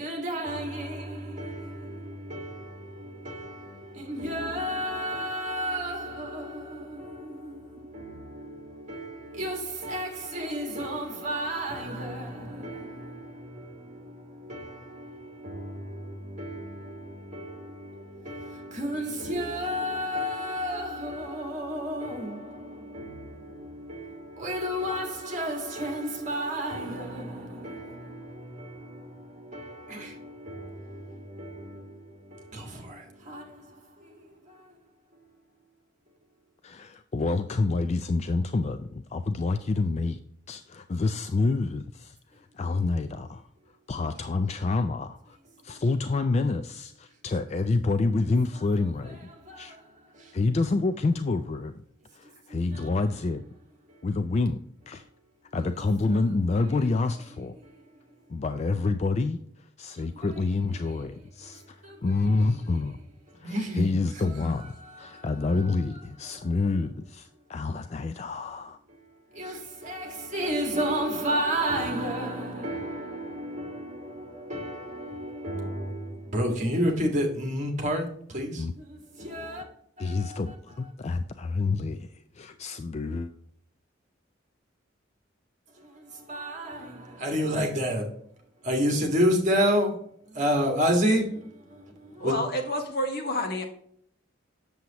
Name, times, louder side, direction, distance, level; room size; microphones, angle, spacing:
voice 1, 0.0-33.8 34.0-34.7 35.1-35.2 49.4-49.8 50.1-50.3 52.5-52.9 53.9-54.0 57.6-57.8 60.1-60.3 61.4-62.2 63.4-64.3 64.9-65.3 66.4-66.5 68.9-79.6 80.0-80.5 85.8-88.1 88.6-90.0 90.3-92.3, equal, 40° right, 1.7 m, -32 dB
voice 2, 36.6-40.2 40.5-43.5 43.9-45.4 45.6-49.3 49.6-49.8 50.3-51.8 52.1-53.4 54.0-54.6 54.9-55.0 55.5-57.6 58.3-59.4 59.8-61.8 62.0-63.0 63.4-64.7 65.0-68.8 78.6-78.7 80.0-82.1 82.3-83.3, left 3 dB, 35° left, 0.3 m, -28 dB
voice 3, 92.2-93.6, equal, 50° left, 1.3 m, -29 dB
7.7 x 7.0 x 2.9 m
head